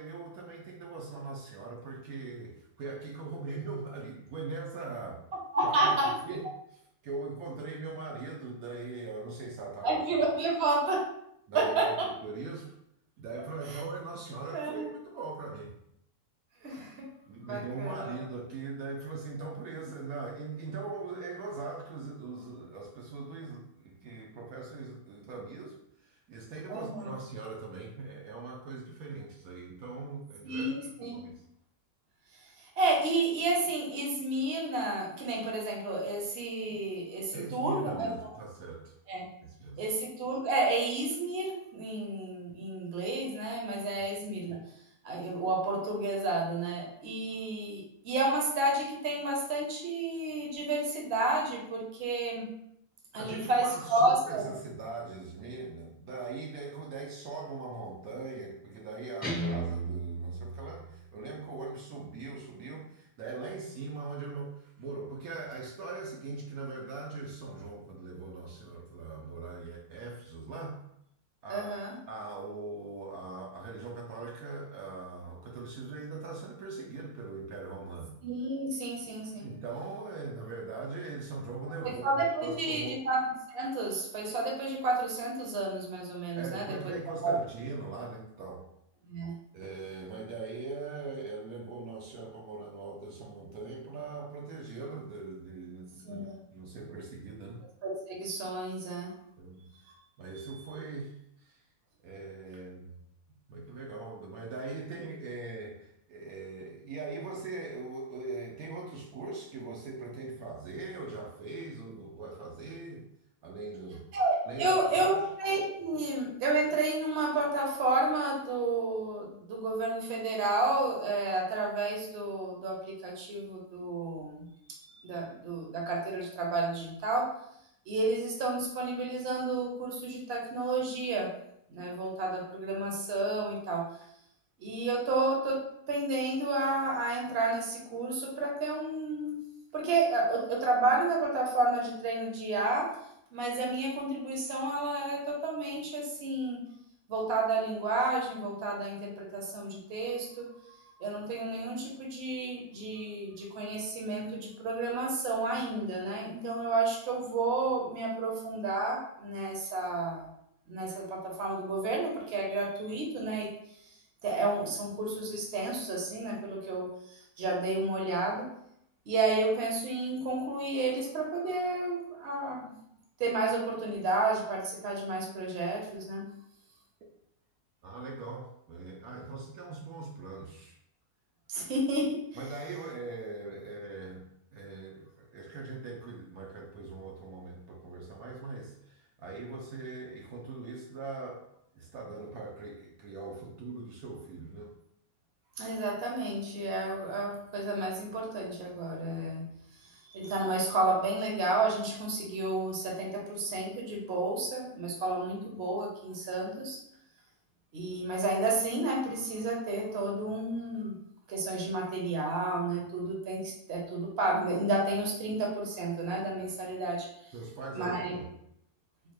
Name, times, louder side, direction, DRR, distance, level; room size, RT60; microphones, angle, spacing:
voice 1, 0.0-5.2 5.6-6.0 6.3-6.5 6.7-10.2 11.5-12.8 13.2-15.8 17.3-30.7 31.1-31.4 37.3-38.9 39.4-39.8 53.2-70.8 71.4-71.7 72.1-78.1 79.4-83.0 86.4-88.7 89.5-97.6 99.4-99.7 100.2-101.6 102.0-103.0 103.5-113.1 113.4-114.1 114.5-115.3 177.8-180.8 182.3-191.5 191.7-194.7 217.3-218.3, right 4 dB, 75° right, -1 dB, 1.0 m, -41 dB
voice 2, 5.5-6.1 9.8-11.0 11.5-12.1 14.5-14.9 16.6-18.2 26.7-27.1 30.4-31.2 32.8-38.3 39.1-39.3 39.8-44.6 45.0-52.5 53.1-54.5 71.5-71.9 78.2-79.5 81.8-87.0 87.2-87.3 89.1-89.3 96.1-96.3 97.8-99.1 114.1-124.5 124.7-127.3 127.9-131.3 131.7-133.8 134.6-135.6 135.9-139.4 139.7-142.9 143.3-146.6 147.1-160.3 160.7-163.5 164.2-168.4 169.1-172.7 173.2-176.3 181.5-182.2 195.6-199.4 200.1-206.8 207.7-210.9 211.3-217.3 217.7-218.1, right 2 dB, 50° right, 0 dB, 0.9 m, -31 dB
Guitar, 59.2-61.3, right 2 dB, 10° left, 0.6 m, -35 dB
4.3 x 2.3 x 3.0 m, 0.74 s
omnidirectional pair, 1.6 m